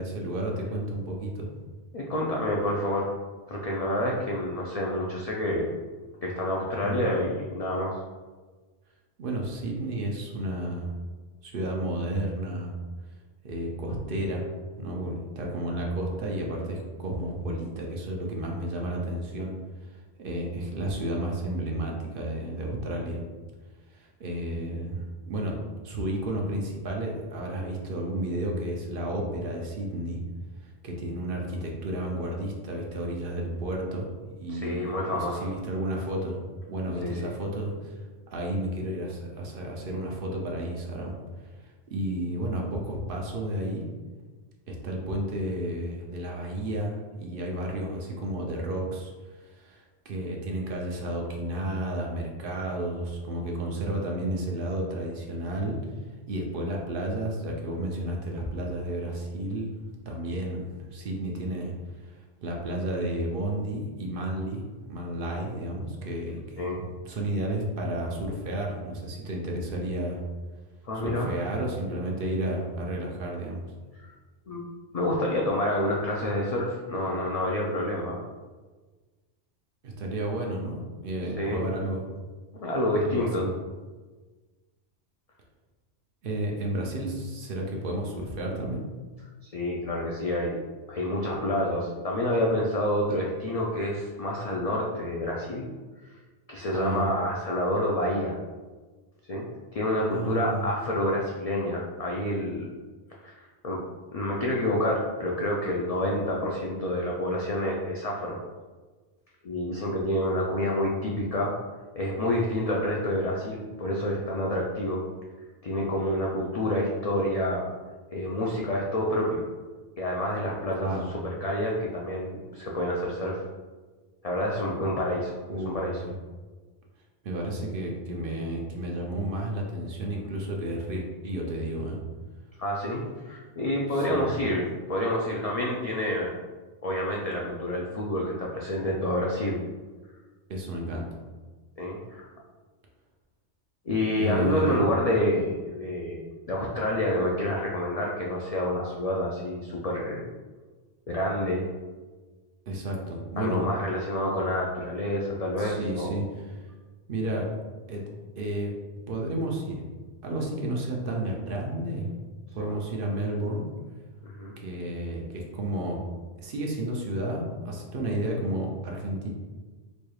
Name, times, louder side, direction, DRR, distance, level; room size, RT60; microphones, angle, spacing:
voice 1, 0.0-1.5 6.8-7.1 9.2-10.9 11.4-12.7 13.4-14.4 14.8-19.6 19.8-19.9 20.2-23.2 23.9-25.6 25.8-30.2 30.6-34.1 34.4-36.4 36.7-38.0 38.3-41.2 41.6-43.8 44.7-55.8 56.3-59.7 60.1-62.1 62.4-70.2 71.0-73.7 79.8-82.0 83.0-83.5 86.2-88.8 96.7-97.1 100.1-100.7 120.8-121.1 125.5-126.1 127.2-132.0 133.9-134.3 140.5-141.1 144.2-144.8 152.7-153.6 155.6-156.6 157.1-157.5 157.9-158.0 158.4-158.7 159.1-159.8 160.2-162.1 162.5-163.6 164.6-166.0 166.4-169.3, right 1 dB, 60° right, 0 dB, 0.7 m, -32 dB
voice 2, 1.9-3.1 3.5-5.7 6.2-8.0 34.5-35.5 37.0-37.3 66.6-66.8 70.8-71.3 74.0-74.1 74.5-78.2 81.4-81.6 82.6-83.4 89.4-90.6 90.9-95.7 96.5-98.4 99.3-99.5 99.7-102.6 103.2-103.3 103.6-103.8 104.1-108.4 109.4-111.5 112.0-115.0 115.6-117.6 118.1-119.4 120.0-123.4 124.2-126.0 132.6-134.6 134.9-136.3 136.8-139.6 141.8-142.3 143.9-146.2 146.5-150.2 151.1-151.6 153.4-156.1 162.6-162.8 164.3-164.6, left 1 dB, 70° left, -3 dB, 0.3 m, -28 dB
4.1 x 3.2 x 2.3 m, 1.3 s
omnidirectional pair, 1.2 m